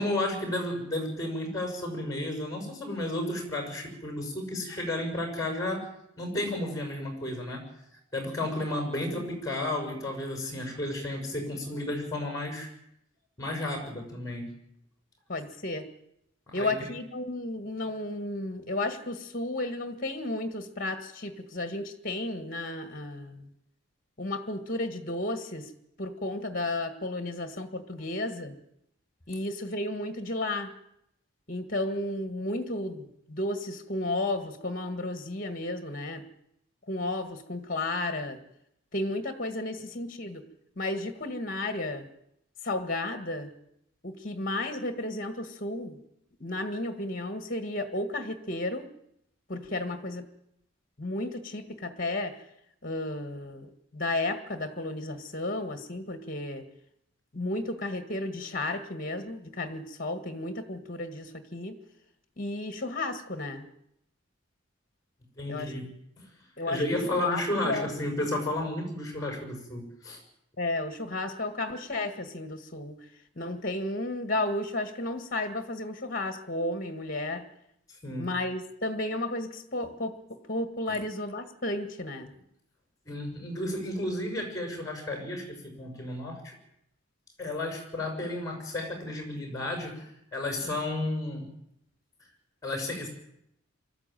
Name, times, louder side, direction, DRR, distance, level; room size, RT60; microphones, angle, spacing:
voice 1, 0.0-5.9 6.2-7.6 8.1-12.7 13.4-14.5 16.5-16.7 65.4-65.9 66.2-66.3 66.6-70.2 78.0-78.3 80.9-81.0 83.0-86.5 87.4-91.5 92.6-93.1, left 1 dB, 15° left, 3 dB, 6.6 m, -32 dB
voice 2, 15.3-15.8 16.5-23.5 24.2-25.7 26.0-28.6 29.3-30.7 31.5-36.2 36.9-38.4 38.9-40.4 40.8-42.1 42.6-43.5 44.0-46.0 46.4-48.9 49.5-50.3 51.0-52.4 52.8-56.6 57.3-61.8 62.4-63.7 65.5-65.7 66.6-67.9 70.6-73.0 73.4-77.5 78.2-80.2 80.5-82.3, left 2 dB, 45° left, 8 dB, 1.8 m, -33 dB
24.0 x 13.5 x 9.2 m, 0.79 s
head